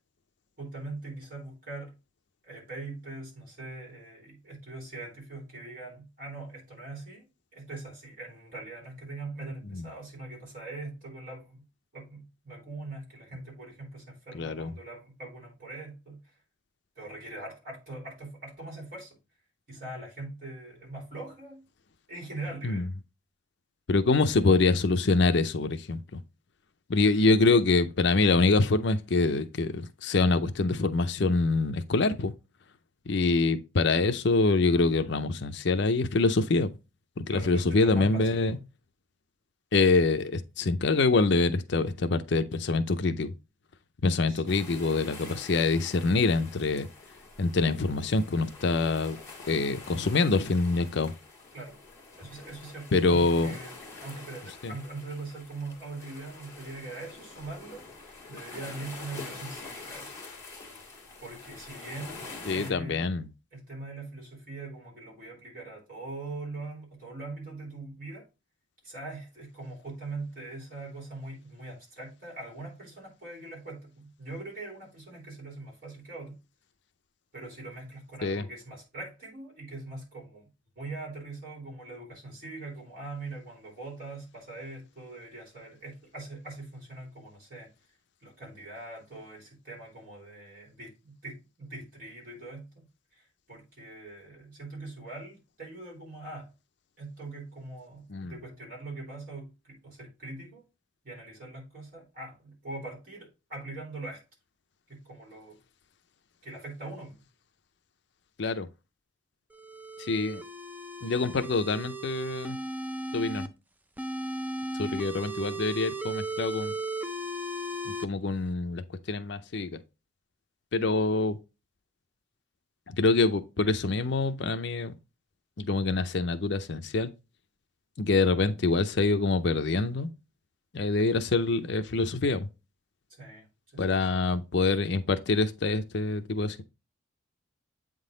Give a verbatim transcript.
Justamente quizás buscar eh, papers, no sé, eh, estudios científicos que digan, ah, no, esto no es así, esto es así. En realidad no es que tengan metales Mm, pesados, sino que pasa esto con las va- vacunas, que la gente, por ejemplo, se enferma claro, cuando la vacunan por esto, pero requiere har- harto, harto, harto más esfuerzo. Quizás la gente es más floja, en general, digo yo. Mm. Pero ¿cómo se podría solucionar eso, por ejemplo? Pero Yo, yo creo que para mí la única forma es que, que sea una cuestión de formación escolar, pues. Y para eso yo creo que el ramo esencial ahí es filosofía, porque la La filosofía filosofía es lo más también ve, básico. eh, es- se encarga igual de ver esta, esta parte del pensamiento crítico. Pensamiento crítico, de la capacidad de discernir entre, entre la información que uno está eh, consumiendo al fin y al cabo. Claro, eso, es- eso es cierto. Pero, Aunque, aunque espérate, sí, an- antes de pasar como a otra idea, me gustaría que a eso sumarle, debería venir una educación cívica a eso. Porque si bien sí, eh, también, el tema de la filosofía como que lo voy a aplicar a todos los, ámb- a todos los ámbitos de tu vida, quizás es, es como justamente esa cosa muy, muy abstracta. A algunas personas puede que les cueste. Yo creo que hay algunas personas que se lo hacen más fácil que a otras, pero si lo mezclas con algo sí, que es más práctico y que es más como muy aterrizado como la educación cívica, como, ah, mira, cuando votas pasa esto, deberías saber esto, así, así funcionan como, no sé, los candidatos, el sistema como de di- di- distrito y todo esto, porque siento que eso igual te ayuda como a, ah, esto que es como de mm, cuestionar lo que pasa o, cri- o ser crítico y analizar las cosas, ah, puedo partir aplicándolo a esto, que es como lo que le afecta a uno. claro, sí, yo comparto totalmente tu opinión sobre que de repente igual debería ir como mezclado con, como con las cuestiones más cívicas. Pero creo que por, por eso mismo, para mí, como que una asignatura esencial, que de repente igual se ha ido como perdiendo, eh, debiera ser eh, filosofía, Sí, sí, sí, sí, sí. para poder impartir este, este tipo de,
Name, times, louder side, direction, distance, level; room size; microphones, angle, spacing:
voice 1, 0.6-1.9 2.4-7.3 7.5-11.6 11.9-16.2 17.0-19.2 19.7-21.6 22.1-22.9 26.9-27.3 37.3-38.6 44.3-44.7 51.5-51.8 52.2-53.7 54.0-60.1 61.2-63.0 63.5-68.3 68.8-76.4 77.3-80.5 80.8-87.7 88.2-92.8 93.1-96.5 97.0-100.6 101.0-104.2 104.9-105.6 106.4-107.2 133.2-134.2, right 2 dB, 45° right, 3.9 m, -42 dB
voice 2, 14.3-14.7 22.6-22.9 23.9-26.0 26.9-32.3 33.1-36.7 37.3-38.6 39.7-43.3 44.0-46.9 47.4-49.2 49.5-51.1 52.9-53.5 54.6-54.7 62.5-63.3 78.2-78.4 98.1-98.3 108.4-108.7 110.1-110.4 111.0-112.6 113.1-113.5 114.8-116.7 117.9-119.7 120.7-121.4 122.9-124.9 125.6-127.1 128.0-130.1 130.7-132.5 133.8-136.6, left 3 dB, 60° left, 0.5 m, -25 dB
sound 1, 44.5-62.7, left 3 dB, 15° left, 1.9 m, -46 dB
sound 2, 109.5-113.5 114.0-118.0, right 1 dB, 10° right, 0.4 m, -36 dB
8.2 x 3.8 x 3.8 m
head